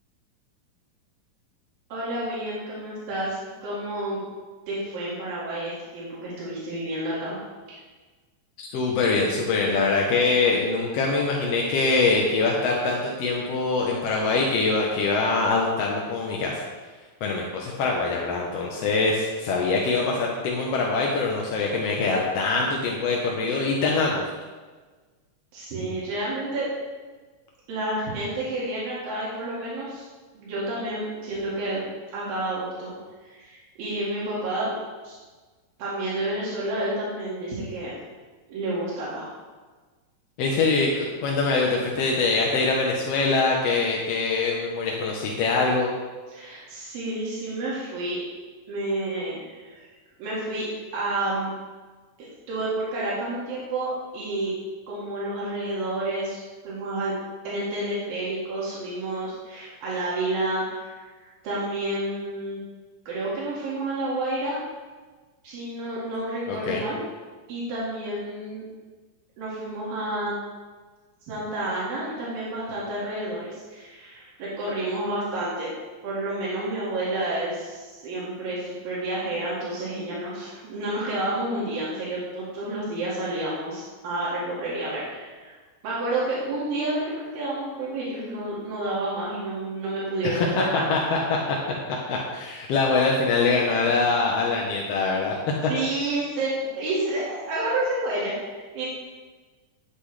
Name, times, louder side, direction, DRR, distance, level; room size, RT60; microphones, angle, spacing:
voice 1, 1.9-4.3 4.7-7.4 25.5-26.7 27.7-30.1 30.3-31.8 32.1-32.9 33.2-34.7 35.0-35.2 35.8-38.0 38.5-39.3 46.3-48.2 48.7-49.9 50.2-50.7 50.9-51.5 52.2-54.5 54.9-57.1 57.4-62.6 63.1-64.6 65.4-67.0 67.5-68.6 69.4-70.3 71.3-75.8 76.0-85.6 85.8-90.8 95.7-98.9, right 1 dB, 85° right, -7 dB, 3.8 m, -30 dB
voice 2, 8.6-16.7 17.2-24.3 40.4-45.9 66.5-66.8 90.2-90.6 90.9-91.6 91.9-95.4, left 3 dB, 70° left, -1 dB, 1.5 m, -24 dB
11.0 x 7.9 x 3.3 m, 1.4 s
omnidirectional pair, 4.0 m